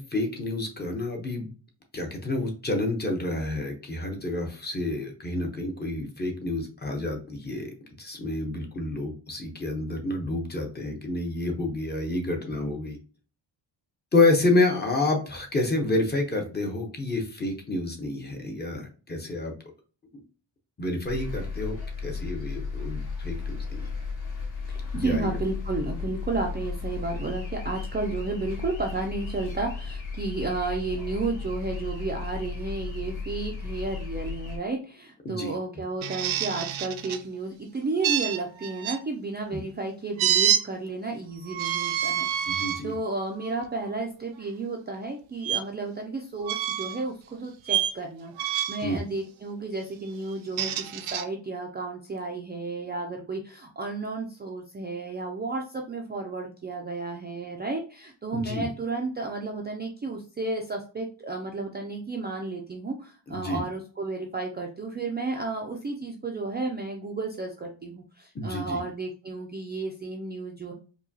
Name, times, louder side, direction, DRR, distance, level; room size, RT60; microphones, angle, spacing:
voice 1, 0.0-1.5 1.9-7.7 8.0-13.0 14.1-19.5 20.1-20.2 20.8-23.9 24.9-25.3 35.2-35.5 39.5-39.6 42.5-42.9 48.8-49.0 58.3-58.7 63.3-63.6 68.3-68.8, left 2 dB, 20° left, 2 dB, 0.7 m, -28 dB
Notting Hill - Car being picked up on Portabello Road, 21.0-34.6, left 4 dB, 40° left, 1.2 m, -34 dB
voice 2, 24.7-42.3 42.8-70.7, right 3 dB, 25° right, 1 dB, 0.4 m, -32 dB
sound 1, 36.0-37.2 38.0-39.0 40.2-40.6 41.5-42.8 43.4-43.6 45.4-45.6 46.4-47.0 47.7-48.0 48.4-48.9 50.3-51.2, right 10 dB, 80° right, 0.5 m, -27 dB
4.7 x 2.3 x 2.7 m, 0.38 s
wide cardioid pair, 145°, 47 cm